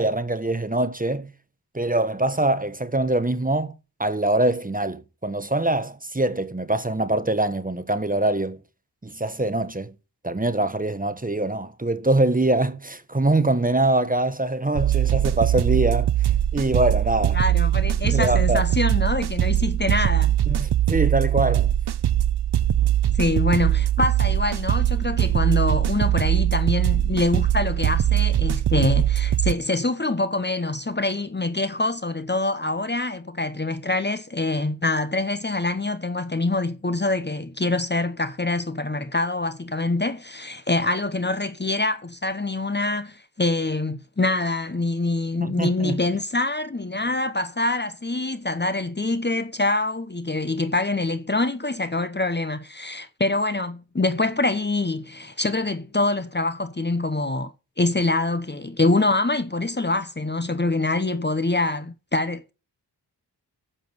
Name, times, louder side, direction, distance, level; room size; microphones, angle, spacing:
voice 1, 0.0-1.3 1.7-3.7 4.0-8.6 9.0-9.9 10.2-16.1 16.5-17.4 18.1-18.6 20.5-21.7 45.4-46.0, right 2 dB, 20° right, 1.2 m, -23 dB
sound 1, 14.8-29.5, right 12 dB, 75° right, 0.6 m, -21 dB
voice 2, 17.3-20.3 23.2-57.5 57.8-62.5, left 2 dB, 25° left, 1.0 m, -25 dB
7.4 x 6.8 x 7.9 m
wide cardioid pair, 60°, 39 cm